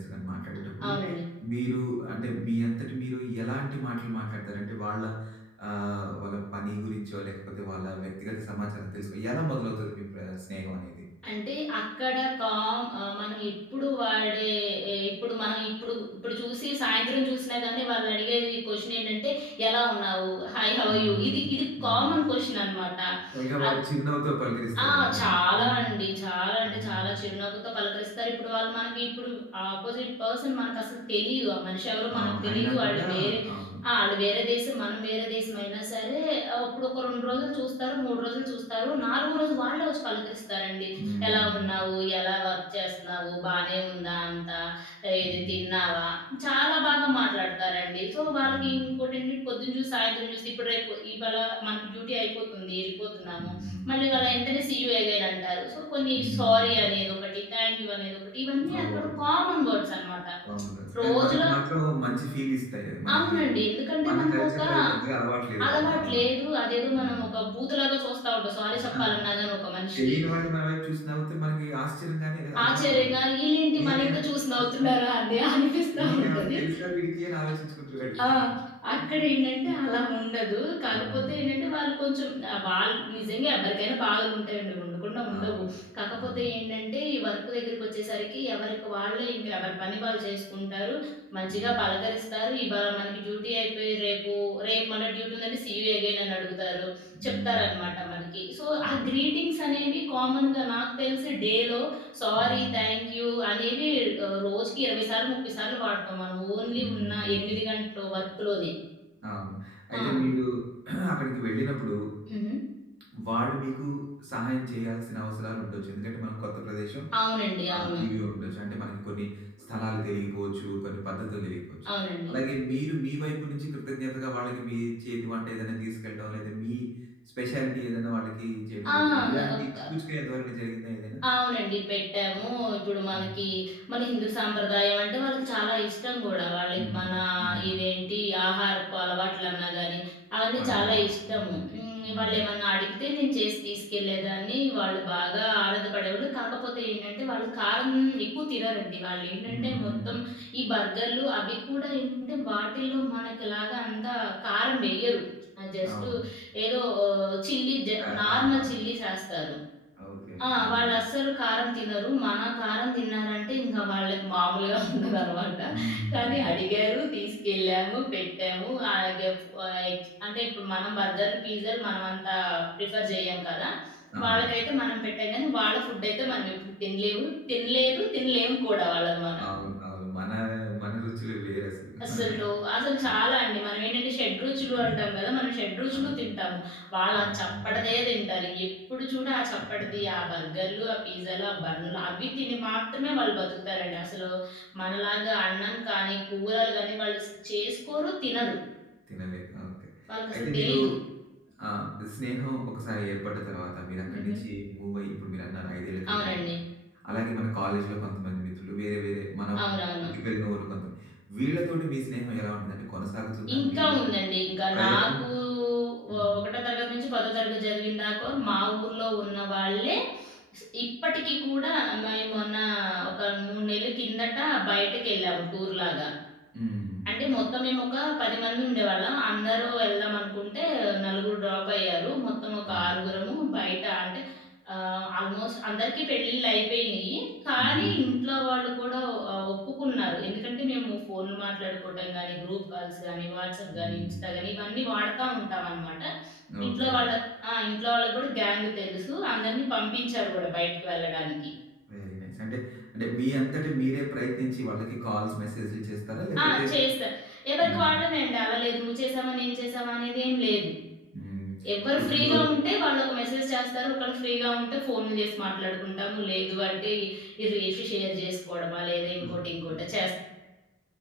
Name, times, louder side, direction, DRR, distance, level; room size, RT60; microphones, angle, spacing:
voice 1, 0.0-1.1 1.4-11.0 20.9-22.2 23.3-25.8 26.6-27.2 32.1-33.8 41.0-41.7 45.2-45.6 48.4-48.9 53.3-54.4 56.1-56.8 58.6-59.2 60.4-63.4 64.1-66.2 66.9-67.4 68.8-69.0 69.3-69.5 69.9-73.1 73.8-74.2 74.5-74.9 75.9-78.4 79.0-79.2 80.9-81.5 85.3-85.7 86.1-86.5 91.4-91.8 97.2-97.9 98.8-99.0 102.3-102.8 106.8-107.6 109.2-112.1 113.1-117.0 117.7-121.8 122.3-126.9 127.4-131.2 132.3-132.5 133.1-133.4 136.7-137.1 137.4-137.7 140.6-141.1 141.5-141.7 142.0-142.4 149.4-150.1 155.8-156.2 158.0-158.7 160.0-160.9 165.7-166.5 174.1-174.5 179.4-182.3 183.0-183.2 184.7-185.0 185.9-186.1 187.1-187.9 189.8-190.1 199.1-200.9 201.6-206.4 207.0-209.6 210.0-213.9 214.7-215.2 216.1-216.4 226.5-227.2 232.6-233.0 237.6-238.0 243.7-244.4 246.5-247.0 251.9-256.7 257.6-257.9 261.1-261.7 262.0-262.4 269.2-269.3, right 1 dB, 55° right, -5 dB, 0.9 m, -33 dB
voice 2, 0.8-1.2 11.2-23.7 24.8-33.5 33.8-40.9 41.2-60.4 60.9-61.5 63.1-65.0 65.6-70.2 72.5-76.6 78.1-78.5 78.8-108.7 109.9-110.2 112.3-112.6 117.1-118.1 121.8-122.4 128.8-129.9 131.2-155.2 155.6-159.6 160.4-169.9 170.2-173.8 174.2-179.4 182.0-198.6 200.1-200.9 204.0-204.4 206.1-206.6 209.5-210.1 213.5-226.1 227.1-251.5 256.4-260.7 261.6-270.2, left 1 dB, 5° left, -8 dB, 0.7 m, -29 dB
3.2 x 2.3 x 2.3 m, 0.98 s
head